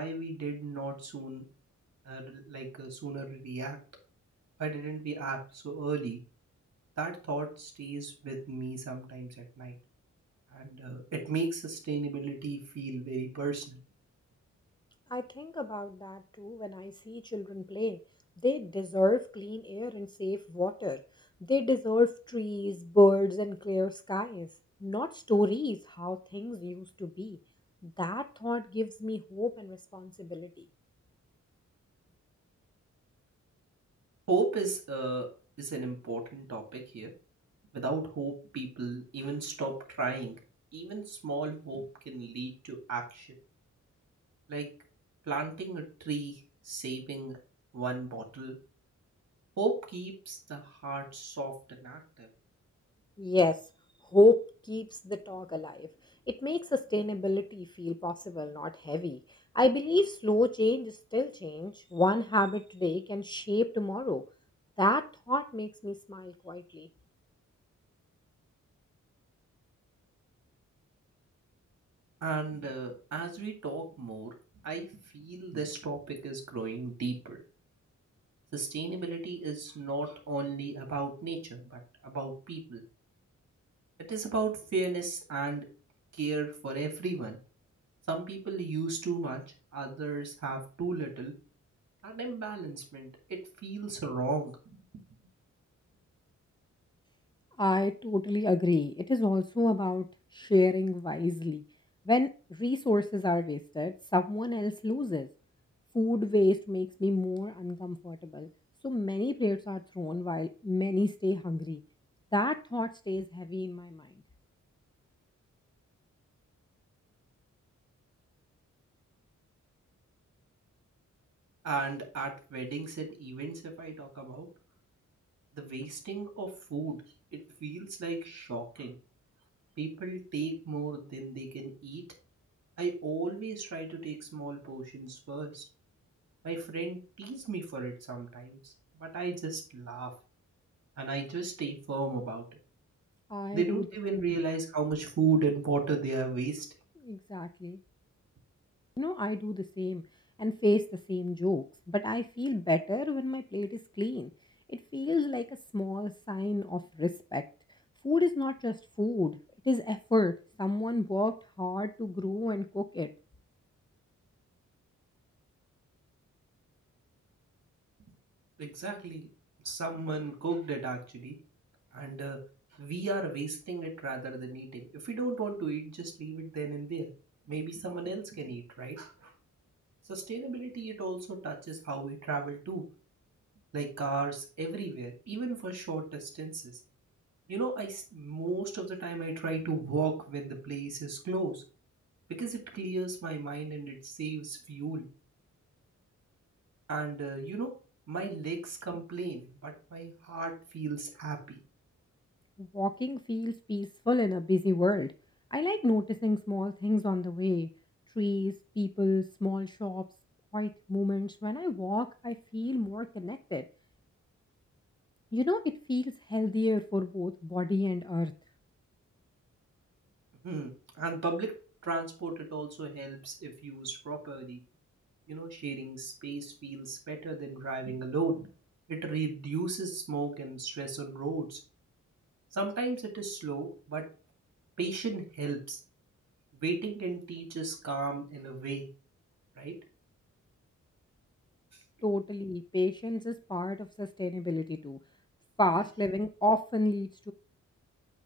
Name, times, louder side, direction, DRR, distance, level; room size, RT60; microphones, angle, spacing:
voice 1, 0.0-1.5 2.1-3.8 4.6-6.2 7.0-9.7 10.5-13.8 34.3-35.3 35.6-37.1 37.7-40.4 40.7-43.3 44.5-44.7 45.3-47.4 47.7-48.5 49.6-51.5 51.8-52.3 72.2-74.3 74.6-74.9 75.1-77.4 78.5-82.8 84.1-85.6 86.1-87.4 88.1-89.4 89.7-91.3 92.0-94.8 121.6-124.5 125.5-127.0 127.3-128.9 129.8-132.0 132.8-135.6 136.4-138.7 139.0-140.1 141.0-142.4 143.5-146.7 168.6-169.3 169.6-171.4 171.9-172.4 172.8-177.1 177.5-179.3 180.1-182.8 183.7-186.7 187.5-191.6 192.4-195.1 196.9-197.7 198.1-201.6 220.4-221.5 221.8-224.6 225.3-228.4 228.9-231.6 232.5-234.0 234.8-235.8 236.5-238.9 239.6-239.7 241.7-241.8, right 4 dB, 60° right, 3 dB, 2.4 m, -35 dB
voice 2, 15.1-18.0 18.4-21.0 21.5-24.5 24.8-27.4 27.8-30.5 53.2-53.6 54.1-54.4 54.7-55.9 56.4-59.2 59.5-64.2 64.8-66.9 97.6-100.0 100.3-101.6 102.1-105.3 105.9-108.5 108.8-111.8 112.3-114.0 143.3-143.8 144.1-144.3 147.0-147.8 149.0-150.0 150.4-150.8 151.1-154.3 154.7-155.4 155.7-157.4 158.0-159.4 159.6-160.3 160.6-163.1 202.6-205.1 205.5-207.7 208.2-210.0 210.5-213.6 215.3-215.6 215.9-218.3 242.0-245.0 245.6-247.3, left 2 dB, 15° left, 9 dB, 0.4 m, -30 dB
8.2 x 3.3 x 5.2 m, 0.36 s
wide cardioid pair, 120°, 30 cm